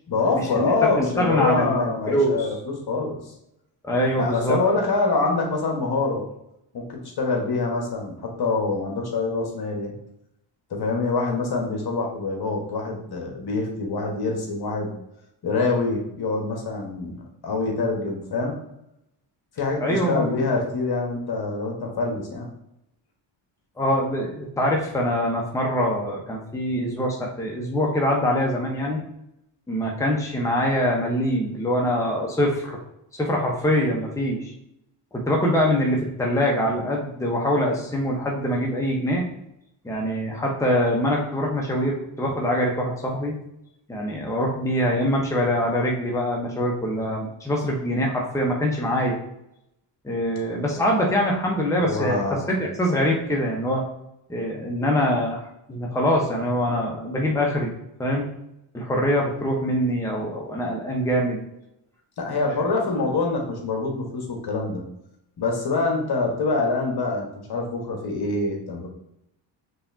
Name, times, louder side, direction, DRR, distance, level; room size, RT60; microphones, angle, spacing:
voice 1, 0.1-3.2 4.2-6.2 6.7-9.9 10.7-14.9 15.4-18.5 19.6-22.5 51.8-52.5 62.2-64.8 65.4-68.9, left 3 dB, 50° left, 0 dB, 1.4 m, -25 dB
voice 2, 1.2-2.5 3.8-4.6 19.8-20.5 23.8-29.0 29.7-32.8 33.2-34.5 35.1-39.2 39.8-43.3 43.9-49.2 50.0-53.8 54.3-57.7 58.0-58.3 58.7-61.4, equal, 5° left, -1 dB, 1.0 m, -24 dB
5.4 x 3.4 x 2.8 m, 0.82 s
cardioid pair, 75°, 50 cm